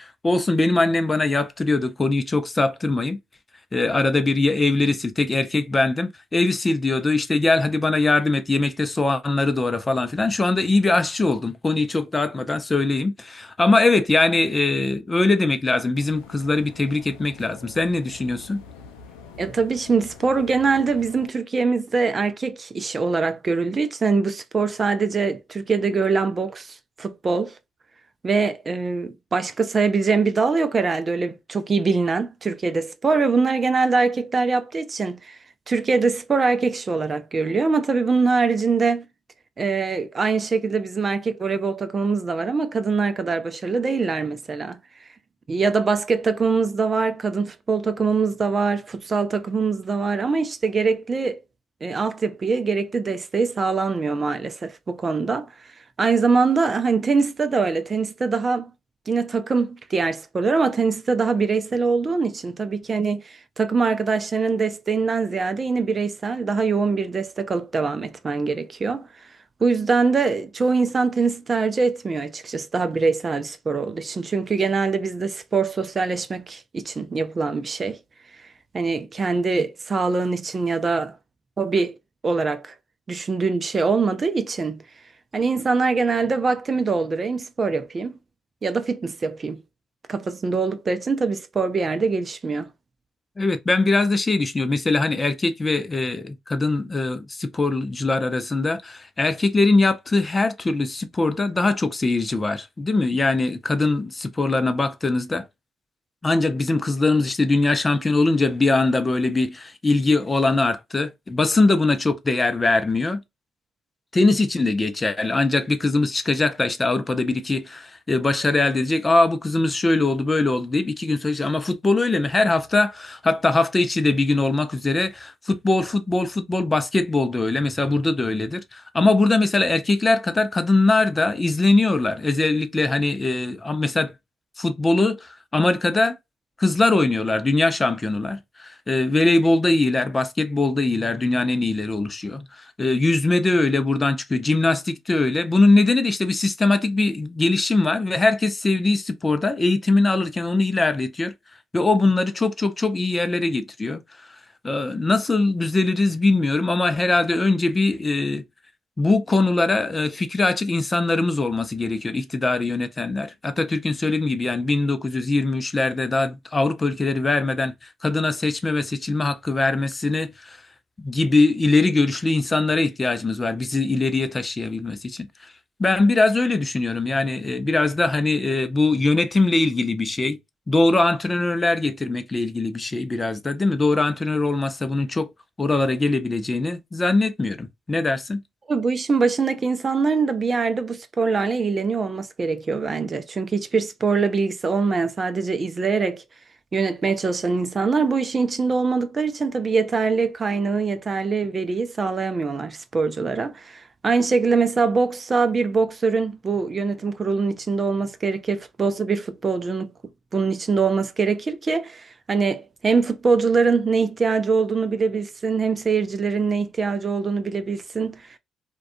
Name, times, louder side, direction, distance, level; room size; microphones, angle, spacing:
voice 1, 0.0-3.2 3.7-18.6 93.4-105.5 106.2-113.2 114.1-134.1 134.6-136.2 136.6-151.3 151.7-154.0 154.6-158.4 159.0-170.6 171.0-175.5 175.8-180.4 180.7-185.3 185.6-188.4, left 2 dB, 25° left, 0.5 m, -21 dB
sound 1, 15.9-21.3, left 5 dB, 90° left, 0.4 m, -45 dB
voice 2, 19.4-27.6 28.2-35.4 35.7-39.0 39.6-44.8 45.5-51.4 51.8-55.5 56.0-58.7 59.1-69.1 69.6-78.0 78.7-81.1 81.6-81.9 82.2-82.7 83.1-84.8 85.3-88.2 88.6-89.6 90.1-92.7 188.7-196.2 196.7-209.9 210.3-218.2, right 4 dB, 40° right, 0.4 m, -23 dB
2.3 x 2.2 x 2.6 m
hypercardioid pair, 55°, 0 cm